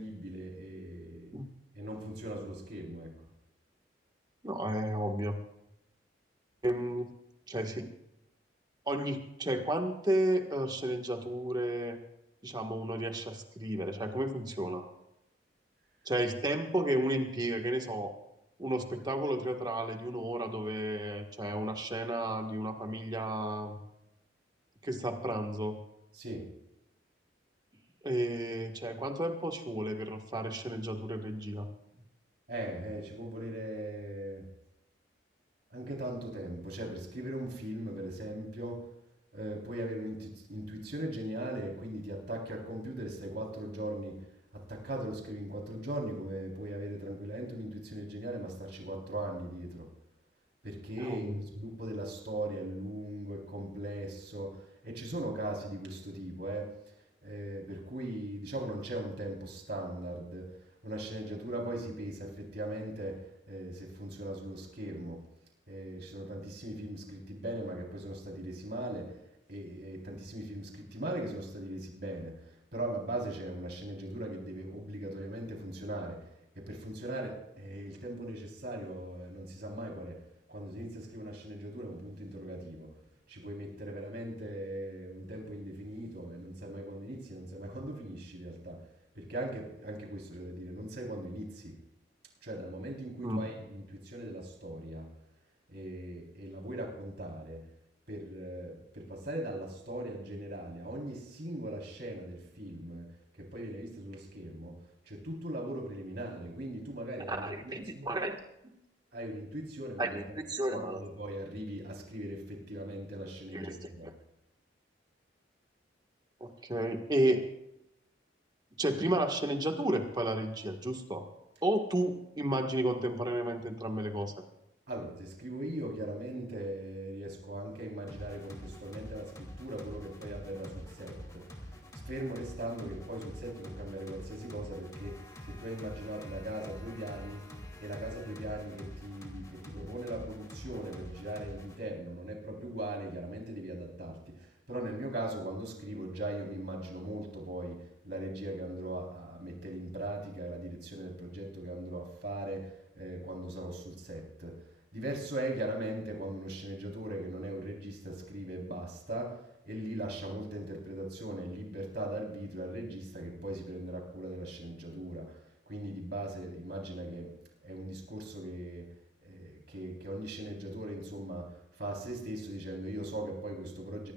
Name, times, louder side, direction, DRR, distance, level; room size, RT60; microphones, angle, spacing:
voice 1, 0.0-1.3 1.7-3.1 26.1-26.5 32.5-34.5 35.7-38.9 39.3-44.3 44.5-49.9 50.6-56.7 57.2-65.2 65.7-69.2 69.5-76.3 76.6-80.2 80.5-82.9 83.3-88.9 89.1-91.8 92.4-95.1 95.7-97.6 98.1-104.8 105.1-108.1 109.1-110.4 110.7-114.1 124.9-131.5 132.1-137.5 137.8-154.6 154.9-165.4 165.7-167.3 167.6-168.9 169.2-174.1, right 1 dB, 60° right, -1 dB, 3.9 m, -40 dB
voice 2, 4.4-5.4 6.6-7.1 7.5-7.9 8.9-12.0 12.4-14.9 16.0-18.1 18.6-23.8 24.8-25.8 28.0-31.7 51.1-51.3 93.2-93.4 107.3-108.4 108.6-108.7 110.0-111.0 113.5-114.1 116.4-117.5 118.8-121.3 121.6-124.3, right 1 dB, 25° right, 4 dB, 1.6 m, -32 dB
sound 1, 128.1-141.8, equal, 20° left, 2.8 m, -47 dB
23.5 x 18.5 x 2.4 m, 0.85 s
head